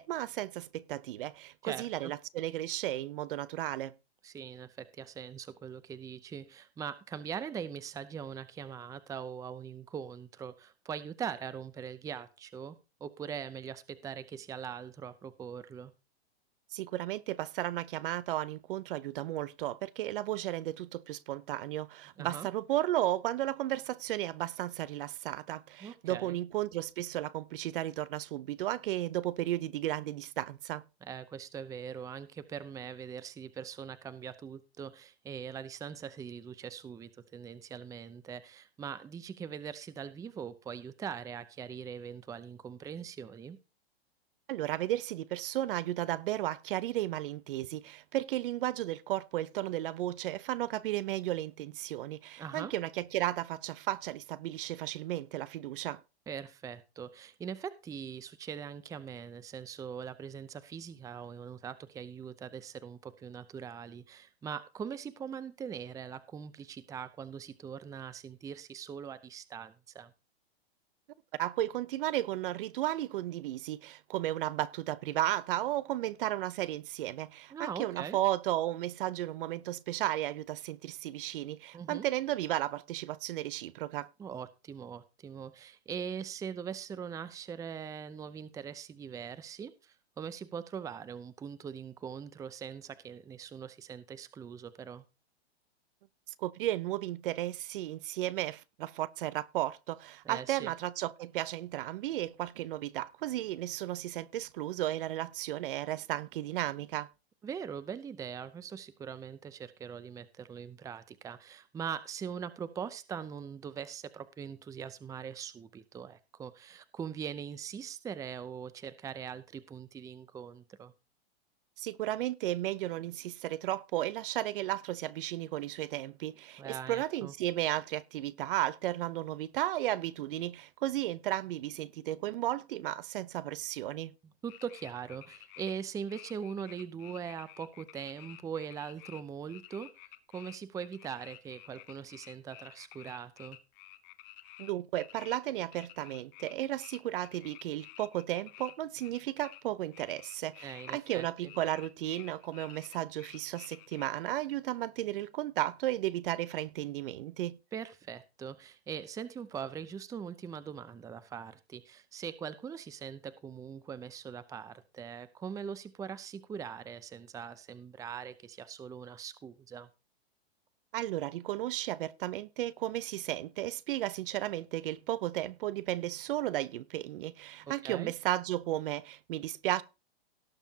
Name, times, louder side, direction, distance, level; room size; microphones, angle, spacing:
voice 1, 0.0-3.9 16.7-30.8 44.5-56.0 71.4-84.1 96.4-107.1 121.8-134.1 144.6-157.6 170.9-179.8, right 14 dB, 55° right, 0.7 m, -34 dB
voice 2, 1.6-2.1 4.2-12.8 13.0-15.9 22.2-22.5 25.8-26.4 31.0-43.6 52.4-52.7 56.3-70.1 77.5-78.2 81.7-82.1 84.2-95.0 100.2-100.7 107.4-120.9 126.6-127.3 134.4-139.9 140.3-143.6 150.6-151.5 157.7-169.9 177.7-178.1, right 7 dB, 10° right, 0.6 m, -42 dB
sound 1, 134.5-135.7 136.1-139.2 139.5-149.6 149.9-154.1, left 16 dB, 35° left, 1.1 m, -52 dB
18.0 x 7.1 x 2.8 m
hypercardioid pair, 130°, 32 cm